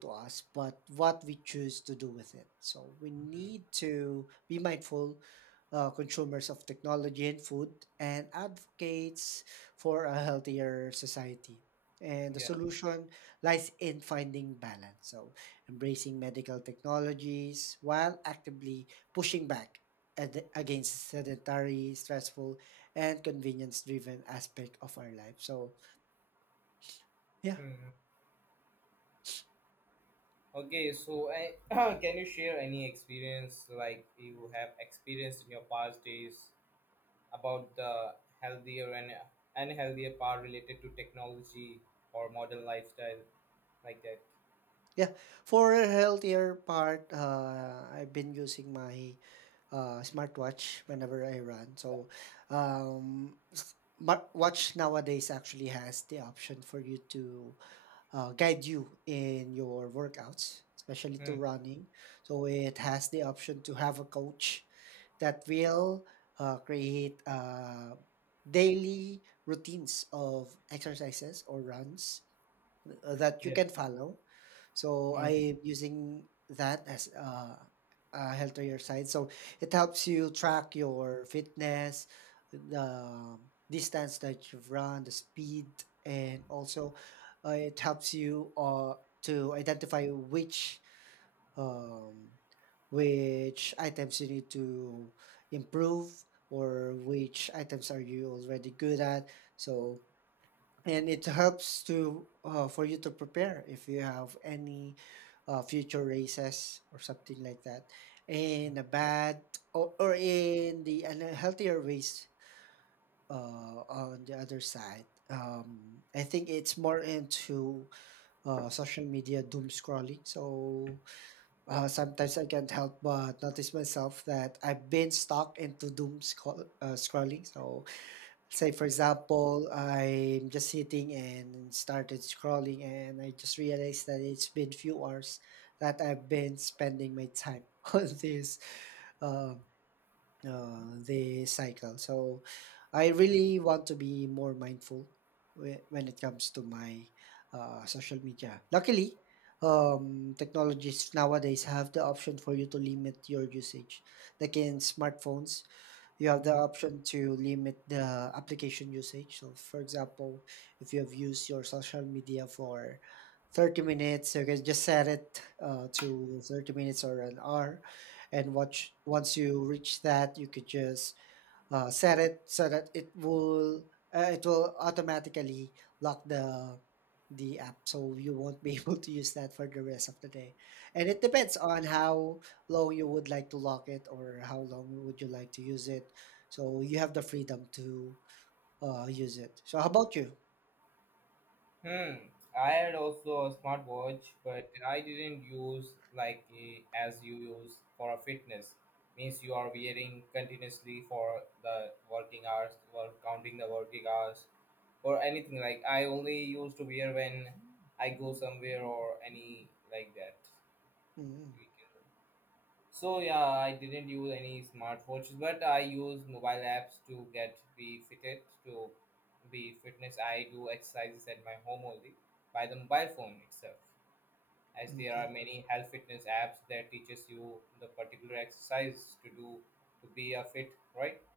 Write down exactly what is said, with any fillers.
to us, but what we choose to do with it. So we Mhm. need to be mindful uh, consumers of technology and food and advocates for a healthier society. And the Yeah. solution lies in finding balance. So embracing medical technologies while actively pushing back ad- against sedentary, stressful, and convenience driven aspect of our life. So yeah. Mhm. Okay, so I, can you share any experience like you have experienced in your past days about the healthier and unhealthier part related to technology or modern lifestyle like that? Yeah, for a healthier part, uh, I've been using my uh, smartwatch whenever I run. So, um, smartwatch nowadays actually has the option for you to uh, guide you in your workouts, especially to Hmm. running. So it has the option to have a coach that will uh, create uh, daily routines of exercises or runs uh, that you Yeah. can follow. So Hmm. I am using that as uh, a healthier side. So it helps you track your fitness, the distance that you've run, the speed, and also uh, it helps you uh, to identify which um, which items you need to improve or which items are you already good at. So and it helps to uh, for you to prepare if you have any uh, future races or something like that in a bad or, or in the unhealthier ways uh, on the other side. um, I think it's more into uh, social media doom scrolling. So uh, sometimes I can't help but notice myself that I've been stuck into doom scroll, uh, scrolling. So say for example, I'm just sitting and started scrolling and I just realized that it's been few hours that I've been spending my time on this uh, uh, this cycle. So I really want to be more mindful whe- when it comes to my uh, social media. Luckily, um, technologies nowadays have the option for you to limit your usage. Like in smartphones, you have the option to limit the application usage. So, for example, if you have used your social media for thirty minutes, you can just set it uh, to thirty minutes or an hour. And watch, once you reach that, you could just uh, set it so that it will uh, it will automatically lock the the app so you won't be able to use that for the rest of the day. And it depends on how long you would like to lock it or how long would you like to use it. So you have the freedom to uh, use it. So how about you? Hmm. I had also a smartwatch, but I didn't use like a, as you use for a fitness. Means you are wearing continuously for the working hours, or counting the working hours, or anything like. I only used to wear when I go somewhere or any like that. Mm, We can- So yeah, I didn't use any smartwatches, but I use mobile apps to get be fitted to be fitness. I do exercises at my home only by the mobile phone itself, as there are okay. many health fitness apps that teaches you the particular exercise to do to be a fit, right?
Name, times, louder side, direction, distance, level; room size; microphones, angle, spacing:
voice 1, 0.0-4.2 4.5-6.6 6.8-7.7 8.0-11.6 12.0-19.7 20.2-25.9 26.8-27.0 27.4-27.6 29.2-29.4 45.0-53.7 54.0-60.6 60.9-68.0 68.5-69.2 69.5-72.2 72.9-76.2 76.6-77.6 78.1-85.7 86.1-89.0 89.2-91.2 91.6-92.3 92.9-96.2 96.5-100.0 100.8-109.4 109.7-112.7 113.3-115.0 115.3-139.6 140.4-145.1 145.6-149.1 149.6-171.4 171.7-173.8 174.1-176.8 177.3-188.4 188.8-190.3 211.2-211.5 224.9-225.2, right 13 dB, 75° right, 0.4 m, -35 dB
voice 2, 27.6-27.9 30.5-36.5 37.4-38.1 38.4-39.2 39.6-41.8 42.1-43.2 43.8-44.2 61.2-61.4 73.4-73.6 75.1-75.3 118.6-118.7 140.8-140.9 156.4-156.6 166.0-166.1 191.8-192.3 192.5-198.7 199.2-204.4 205.0-207.7 208.0-209.7 209.9-210.3 212.9-217.5 217.8-218.4 218.7-218.9 219.5-222.1 222.5-223.7 224.7-227.6 228.0-229.6 230.2-230.7 230.9-231.1, right 3 dB, 10° right, 0.5 m, -38 dB
3.7 x 2.5 x 3.6 m
cardioid pair, 110°, 17 cm